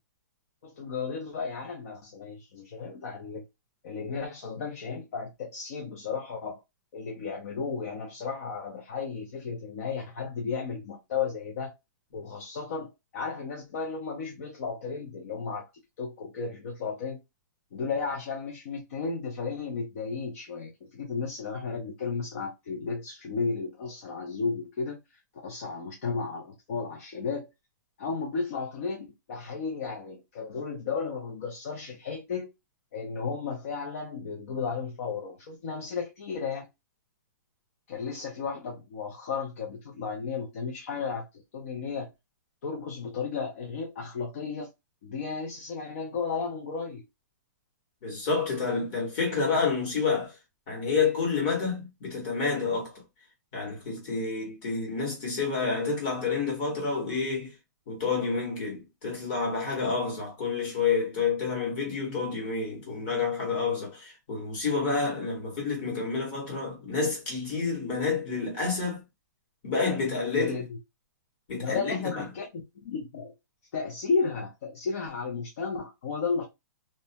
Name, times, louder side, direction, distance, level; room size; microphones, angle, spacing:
voice 1, 0.6-3.4 3.8-6.6 6.9-11.7 12.1-12.9 13.1-15.7 16.0-17.2 17.7-25.0 25.4-27.5 28.0-32.5 32.9-36.7 37.9-42.1 42.6-44.7 45.0-47.0 70.3-70.7 71.6-72.4 72.8-73.3 73.7-76.4, left 5 dB, 50° left, 0.6 m, -34 dB
voice 2, 48.0-50.3 50.7-53.0 53.5-57.5 57.9-69.0 69.6-70.6 71.5-72.2, left 4 dB, 35° left, 1.4 m, -29 dB
2.6 x 2.1 x 2.7 m
hypercardioid pair, 165°, 10 cm